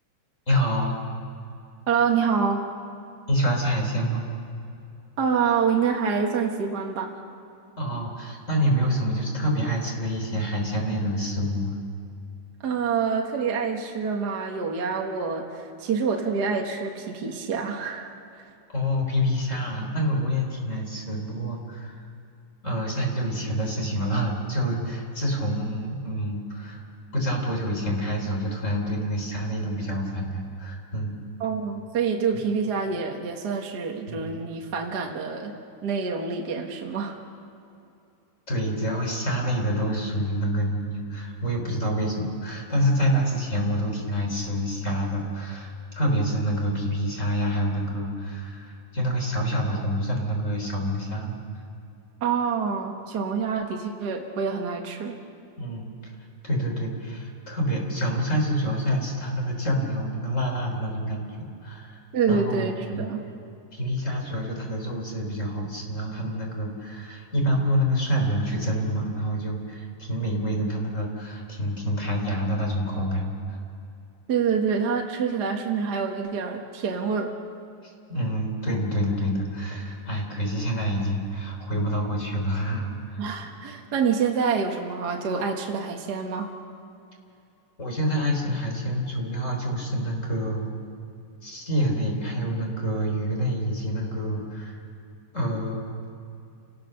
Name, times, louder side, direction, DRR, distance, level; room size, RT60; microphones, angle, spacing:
voice 1, 0.5-1.0 3.3-4.2 7.8-11.8 18.7-22.0 22.6-26.8 27.1-31.1 34.1-34.4 38.5-51.4 55.6-56.2 56.4-63.1 63.7-73.6 77.8-83.2 87.8-90.7 91.4-94.8 95.3-96.1, equal, 20° left, 1 dB, 3.7 m, -27 dB
voice 2, 1.9-2.7 5.2-7.2 12.6-18.1 18.4-18.5 31.4-35.5 35.8-37.2 52.2-55.2 62.1-63.2 74.3-77.3 83.2-86.5, right 6 dB, 45° right, 1 dB, 1.4 m, -26 dB
30.0 x 18.0 x 6.7 m, 2.6 s
omnidirectional pair, 3.8 m